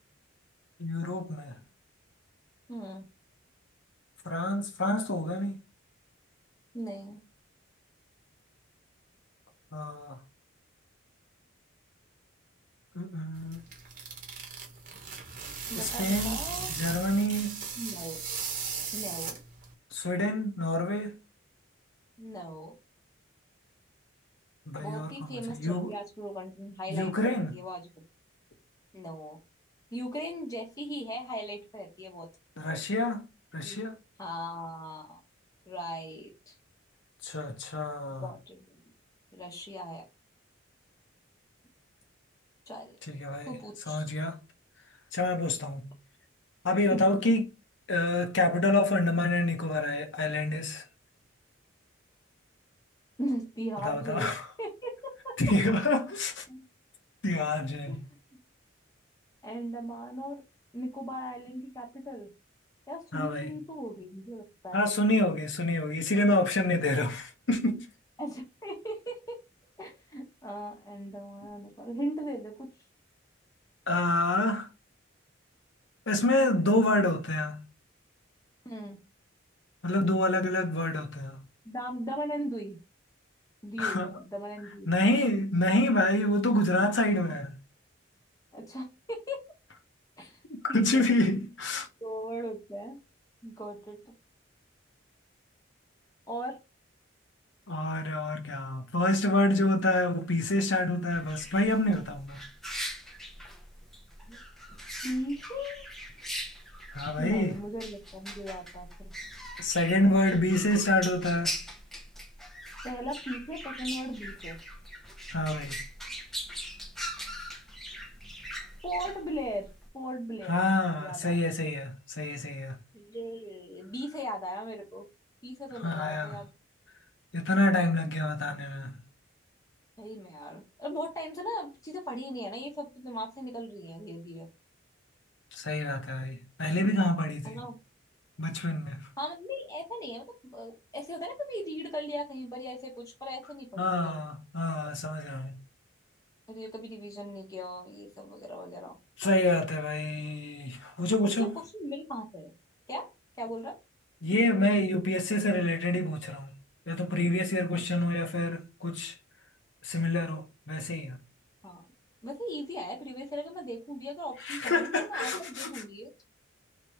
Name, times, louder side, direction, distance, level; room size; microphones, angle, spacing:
voice 1, 0.8-1.6 4.2-5.6 9.7-10.2 12.9-13.6 15.7-16.4 16.7-17.6 19.9-21.2 24.7-25.9 26.9-27.5 32.6-33.2 33.5-33.9 37.2-38.3 43.1-43.5 43.9-44.4 45.1-45.9 46.6-47.4 47.9-50.8 53.8-54.5 55.4-56.4 57.2-58.1 63.1-63.5 64.7-67.8 73.9-74.7 76.1-77.6 79.8-81.4 83.8-84.1 84.9-87.5 90.5-91.9 97.7-102.4 106.9-107.6 109.6-111.5 115.3-115.8 120.5-122.7 125.8-126.4 127.3-129.0 135.5-137.6 138.4-139.0 143.8-145.6 149.2-151.5 154.2-156.5 156.9-159.1 159.8-161.2 164.5-165.8, left 1 dB, 65° left, 1.0 m, -28 dB
voice 2, 2.7-3.0 6.7-7.2 15.7-16.8 17.8-18.2 18.9-19.4 22.2-22.7 24.8-28.0 28.9-29.4 29.9-32.3 33.6-33.8 34.2-35.2 35.7-36.6 38.2-38.8 39.3-40.0 42.7-42.9 43.5-44.1 46.9-47.2 53.2-54.3 54.6-54.9 55.2-55.4 56.5-56.6 57.9-58.0 59.4-60.4 60.7-62.3 62.9-64.8 68.2-69.4 69.8-72.7 78.6-79.0 81.6-82.8 83.6-84.9 88.5-89.4 90.2-90.4 90.7-91.1 92.0-93.0 93.4-94.0 96.3-96.6 104.3-104.4 105.0-105.9 107.2-109.1 112.8-114.6 118.8-120.6 121.0-121.4 122.9-125.0 125.4-126.5 130.0-134.5 137.4-137.8 139.2-144.2 146.5-149.0 151.7-152.6 152.9-153.1 153.4-153.8 161.6-161.8 162.2-166.1, equal, 15° left, 0.9 m, -38 dB
sound 1, 13.3-19.7, right 6 dB, 40° right, 0.9 m, -37 dB
sound 2, 101.1-119.9, equal, ahead, 0.5 m, -41 dB
3.2 x 2.9 x 4.3 m
head